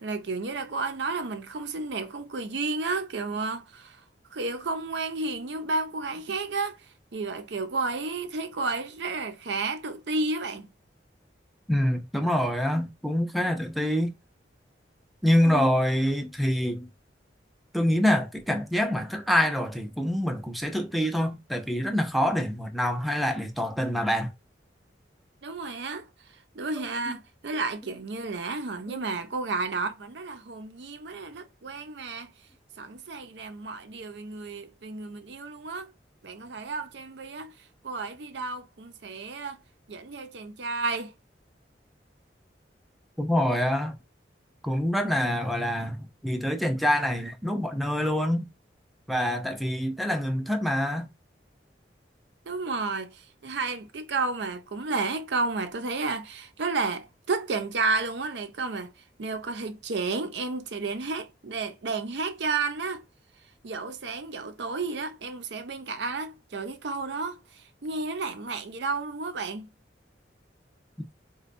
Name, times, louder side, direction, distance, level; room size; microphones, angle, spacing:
voice 1, 0.0-4.0 4.3-6.8 7.1-10.7 25.4-26.1 26.5-32.3 32.8-35.9 36.2-37.6 37.8-39.6 39.9-41.1 52.5-58.9 59.2-63.0 63.6-69.7, right 3 dB, 75° right, 0.6 m, -32 dB
voice 2, 11.7-14.1 15.2-16.9 17.7-24.3 28.9-29.0 43.2-44.0 44.6-48.5 49.1-51.1, equal, ahead, 0.5 m, -26 dB
4.2 x 2.2 x 2.5 m
head